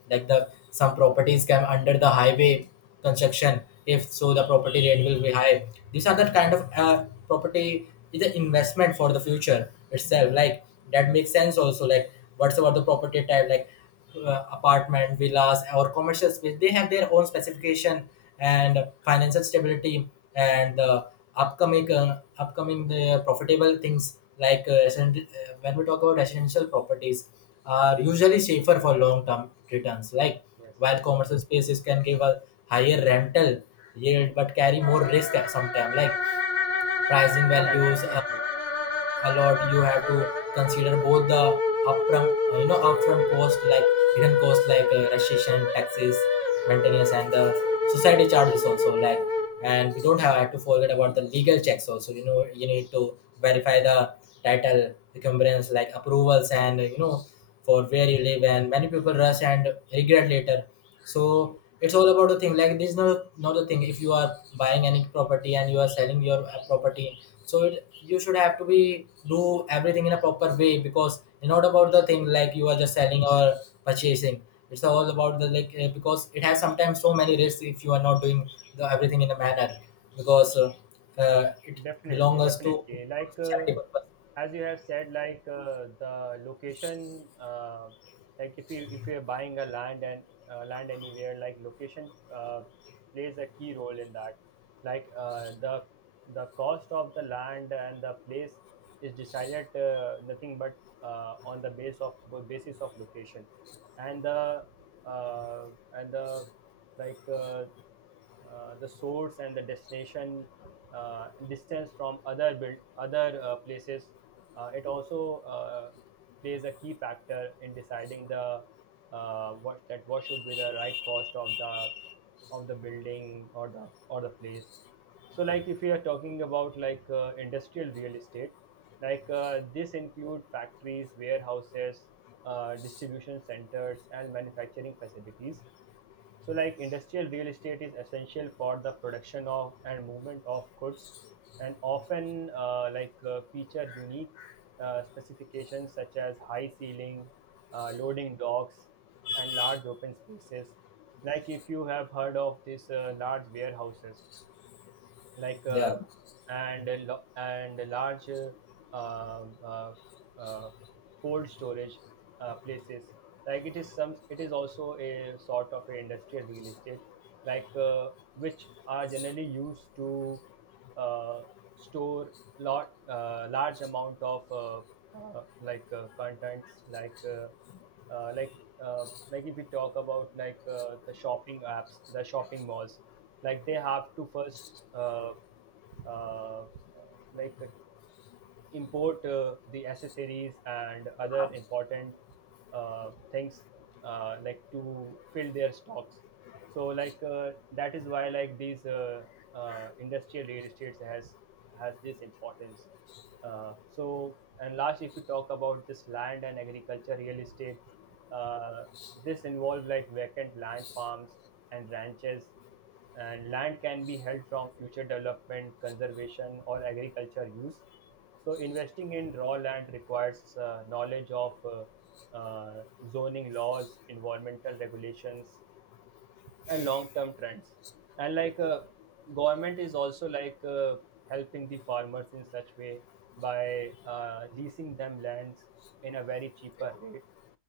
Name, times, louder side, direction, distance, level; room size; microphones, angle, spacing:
voice 1, 0.1-0.5 0.8-2.6 3.0-5.7 5.9-7.8 8.1-10.6 10.9-12.1 12.4-13.7 14.1-18.1 18.4-20.1 20.4-21.1 21.4-24.1 24.4-27.2 27.7-30.4 30.8-32.4 32.7-33.6 34.0-36.2 37.1-38.2 39.2-43.9 44.2-46.2 46.7-47.6 47.9-49.2 49.6-53.1 53.4-54.1 54.4-54.9 55.2-57.2 57.7-60.6 61.1-67.2 67.5-71.2 71.4-74.4 74.7-79.8 80.2-80.7 81.2-81.8 82.1-82.8 83.5-83.8 120.3-121.9 149.3-149.7 155.7-156.0 191.4-191.5, left 11 dB, 80° left, 1.3 m, -23 dB
sound 1, 34.8-50.1, left 6 dB, 35° left, 0.7 m, -25 dB
voice 2, 37.5-38.4 81.8-83.7 84.4-87.9 88.4-92.7 93.1-94.3 94.8-95.9 96.3-98.5 99.0-100.7 101.0-103.5 104.0-104.7 105.0-106.5 107.0-107.7 108.4-110.5 110.9-114.0 114.5-115.9 116.4-118.6 119.1-121.9 122.5-124.6 125.4-128.5 129.0-132.0 132.4-135.6 136.5-141.0 141.6-144.3 144.8-145.1 145.5-147.3 147.7-148.7 149.3-150.7 151.2-154.2 155.4-156.0 156.5-158.5 158.9-160.0 160.4-160.7 161.2-162.0 162.4-163.0 163.5-167.0 167.4-168.1 168.4-170.4 171.0-171.5 171.8-174.8 175.1-177.5 178.1-178.5 178.8-183.0 183.4-184.6 184.9-185.4 186.0-187.7 188.7-192.2 192.7-193.6 194.0-196.1 196.7-199.3 199.5-201.3 201.8-202.8 203.4-207.8 208.3-208.9 209.1-211.3 211.7-212.4 213.1-217.7 218.5-221.9 222.3-225.4 226.6-227.6 228.2-228.9 229.3-231.0 231.3-233.0 233.4-235.6 236.0-237.2, right 8 dB, 85° right, 1.5 m, -35 dB
6.3 x 2.9 x 2.8 m
omnidirectional pair, 2.0 m